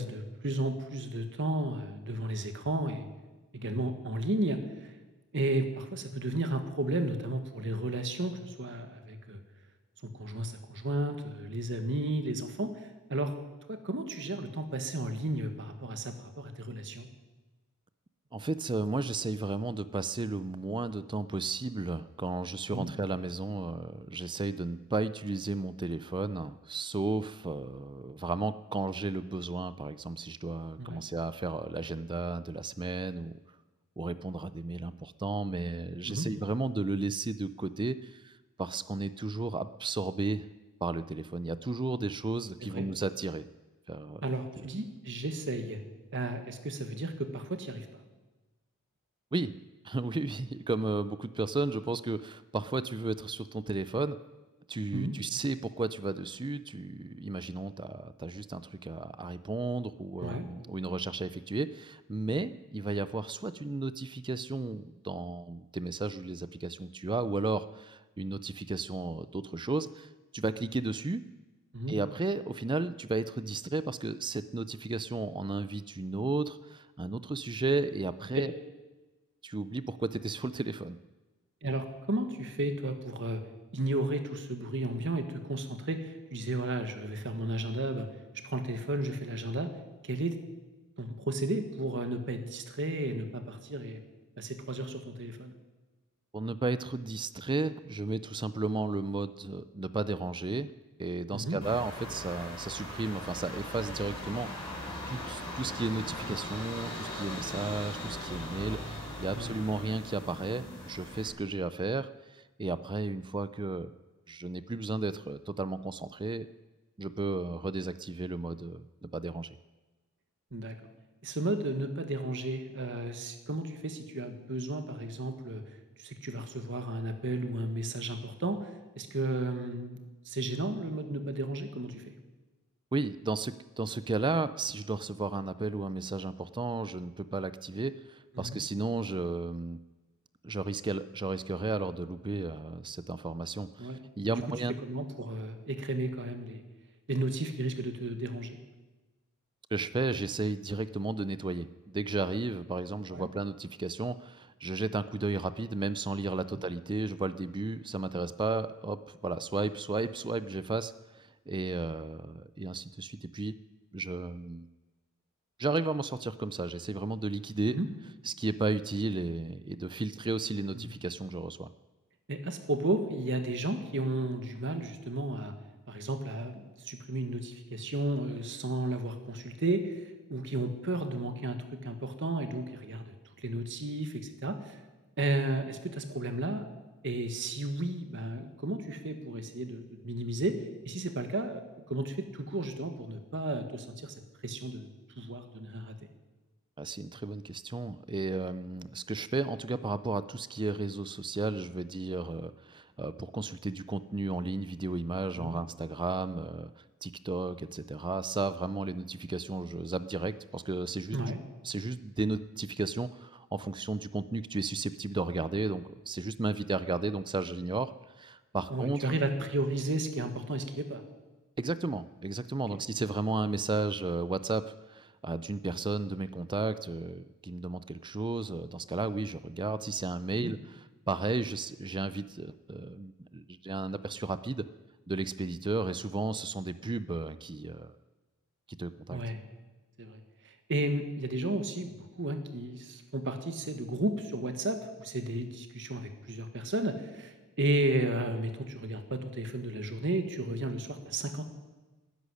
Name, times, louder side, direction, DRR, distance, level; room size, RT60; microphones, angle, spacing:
voice 1, 0.0-3.0 3.5-4.6 5.3-9.4 10.0-12.7 13.1-13.3 13.7-17.1 22.7-22.9 30.8-31.0 36.0-36.3 42.6-42.8 44.2-45.8 46.1-47.8 54.9-55.1 60.2-60.5 71.7-72.0 81.6-83.4 83.7-88.1 88.4-89.7 90.0-90.4 91.0-94.0 94.4-95.5 101.3-101.6 109.3-109.5 120.5-120.7 121.2-125.6 126.0-128.7 128.9-130.0 130.2-132.1 138.4-138.6 143.8-144.0 144.3-144.5 144.8-146.6 147.1-148.6 153.1-153.3 167.7-167.9 170.7-170.9 172.3-175.5 175.9-183.1 183.4-184.8 185.2-186.6 187.0-190.6 190.8-191.6 191.9-194.1 194.4-194.9 195.2-196.0 205.4-205.5 211.1-211.4 218.7-221.0 230.3-230.5 239.1-239.4 240.0-240.2 240.4-251.4, right 1 dB, 55° right, 8 dB, 1.6 m, -33 dB
voice 2, 18.3-33.4 34.0-38.3 38.6-40.5 40.8-43.5 43.9-44.2 49.3-49.6 49.8-54.2 54.7-71.2 71.9-78.5 79.4-81.0 96.3-100.7 101.0-104.6 105.1-112.1 112.6-113.9 114.3-116.5 117.0-119.5 132.9-139.8 140.4-144.8 149.7-163.6 163.9-164.7 165.6-167.8 168.2-171.7 196.8-211.4 211.6-217.9 218.2-219.1 221.6-230.6 231.1-234.7 235.1-238.0 238.7-239.2, right 3 dB, 20° right, 15 dB, 0.5 m, -34 dB
sound 1, 101.6-111.3, left 1 dB, 25° left, 4.9 m, -40 dB
13.0 x 10.5 x 9.8 m, 1.1 s
head